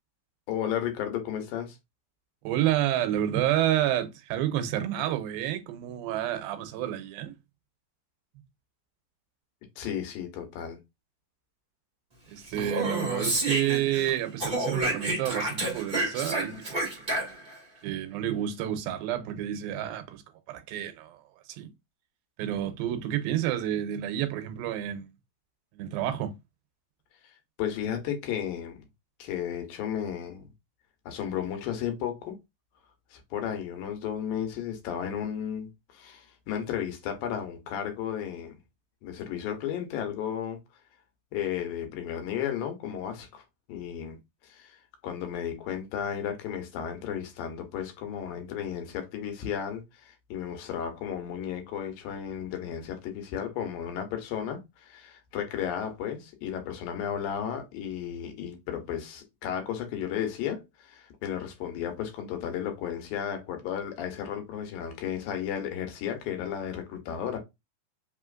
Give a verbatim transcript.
Hola Ricardo, ¿cómo estás? Hola, la verdad, algo consternado, ¿eh? ¿Cómo ha avanzado la I A? Sí, sí, total. Este, la verdad es Singen, que a pesar de ser una Kolen herramienta bastante Hydrate, poderosa, hay mucha gente Sandflüchte. que no le gusta usarla porque dice, ah, pues como para qué, ¿no? Así. Pero tú, ¿tú qué piensas de, de la I A, por ejemplo, en, en el trabajo? Pues fíjate que, que de hecho me asombró mucho hace poco, hace por ahí unos dos meses, estaba en un, una entrevista para un cargo de, de servicio al cliente, algo eh, de primer nivel, ¿no? Como básico. Y cuando me di cuenta era que me estaba entrevistando pues como una inteligencia artificial y me mostraba como un muñeco hecho en inteligencia artificial, como de una persona recreada, pues, y la persona me hablaba y, y, pero pues cada cosa que yo le decía, me lo respondía pues con total elocuencia de acuerdo al- a ese rol profesional que esa I A ejercía, que era la de reclutadora.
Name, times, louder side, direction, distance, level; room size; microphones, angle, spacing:
voice 1, 0.5-1.8 9.8-10.8 27.6-28.8 29.2-30.5 31.1-32.4 33.1-38.6 39.0-40.6 41.3-43.4 43.7-44.2 44.4-44.8 45.0-67.4, left 9 dB, 75° left, 2.6 m, -34 dB
voice 2, 2.4-7.3 12.3-16.8 17.1-17.4 17.8-20.2 20.5-21.2 21.5-21.7 22.4-25.1 25.7-26.3, right 12 dB, 85° right, 2.4 m, -29 dB
Speech, 12.5-14.1 14.4-17.6, right 1 dB, 40° right, 0.6 m, -30 dB
5.5 x 3.0 x 2.4 m
omnidirectional pair, 4.2 m